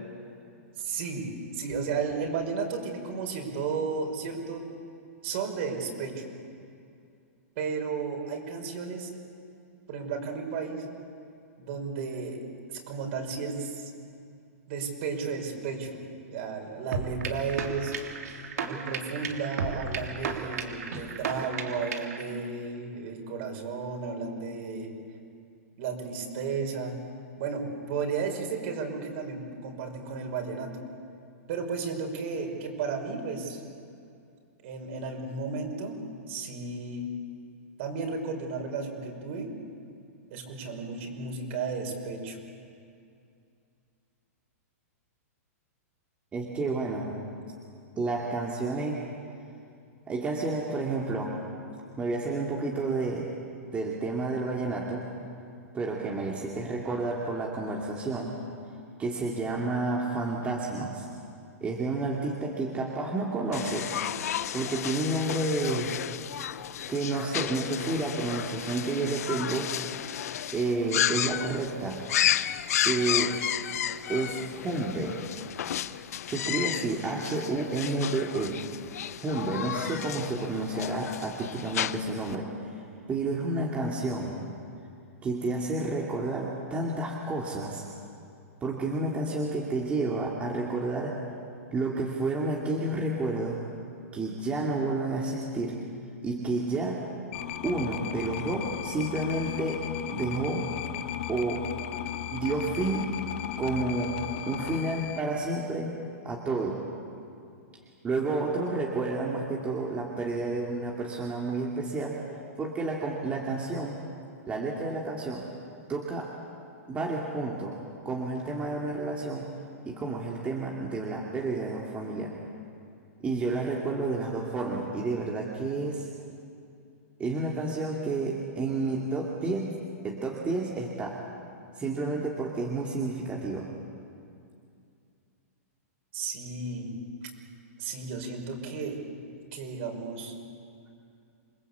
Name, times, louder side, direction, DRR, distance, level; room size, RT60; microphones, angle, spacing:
voice 1, 0.8-1.3 1.5-4.7 5.2-6.2 7.6-9.1 9.9-10.9 11.6-12.4 12.7-13.9 14.7-16.0 16.3-17.9 18.6-24.9 25.8-27.0 27.4-30.7 31.5-33.6 34.6-36.0 36.3-37.1 37.8-39.5 40.3-42.4 136.1-136.9 137.8-139.0 139.5-140.3, right 5 dB, 50° right, 2 dB, 5.9 m, -33 dB
sound 1, 16.9-22.2, right 5 dB, 80° right, 3.1 m, -34 dB
voice 2, 46.3-47.2 48.0-49.0 50.1-51.4 52.0-53.3 53.7-55.0 55.7-58.3 59.0-61.1 61.6-63.9 64.5-65.9 66.9-69.7 70.5-72.0 72.8-73.4 74.1-75.2 76.3-78.6 79.2-82.5 83.1-84.4 85.2-87.8 88.6-91.2 91.7-93.6 94.1-95.8 96.2-97.0 97.6-99.8 100.1-100.7 101.3-101.6 102.3-103.1 103.6-104.2 104.5-105.9 106.2-106.8 108.0-112.2 112.6-114.0 114.5-115.5 115.9-116.3 116.9-117.8 118.0-119.5 119.8-122.4 123.2-126.1 127.2-129.8 130.0-131.2 131.8-133.7, right 3 dB, 15° right, -2 dB, 2.5 m, -30 dB
sound 2, 63.5-82.3, left 10 dB, 75° left, 0.8 m, -32 dB
sound 3, 97.3-105.2, left 11 dB, 50° left, 1.4 m, -36 dB
27.5 x 21.0 x 8.4 m, 2.4 s
hypercardioid pair, 150°, 8 cm